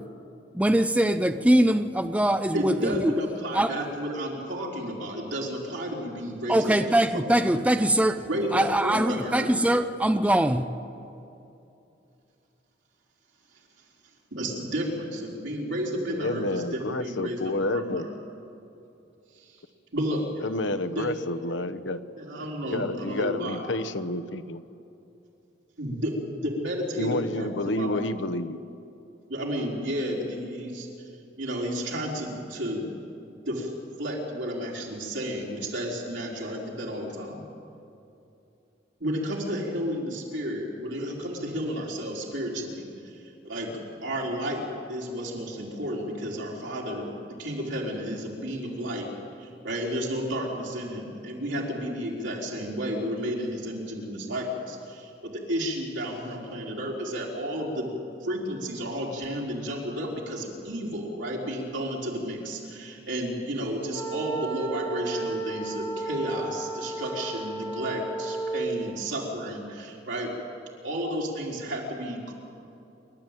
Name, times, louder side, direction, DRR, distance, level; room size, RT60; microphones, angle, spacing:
voice 1, 0.5-3.2 3.5-3.7 6.5-8.2 8.5-10.7, right 1 dB, 5° right, 9 dB, 0.5 m, -22 dB
voice 2, 2.5-7.4 8.3-9.5 14.3-18.0 19.3-19.6 19.9-20.3 20.8-21.1 22.2-23.6 25.8-28.0 29.3-30.9 31.4-32.9 33.5-33.7 34.0-37.4 39.0-43.2 43.4-49.1 49.4-70.4 70.8-72.3, equal, 90° right, -2 dB, 4.5 m, -32 dB
voice 3, 16.1-18.1 20.4-22.0 22.7-24.6 27.0-28.6, left 2 dB, 80° left, 12 dB, 0.9 m, -29 dB
sound 1, 63.9-68.8, right 3 dB, 20° left, 6.9 m, -33 dB
27.5 x 12.0 x 9.1 m, 2.7 s
head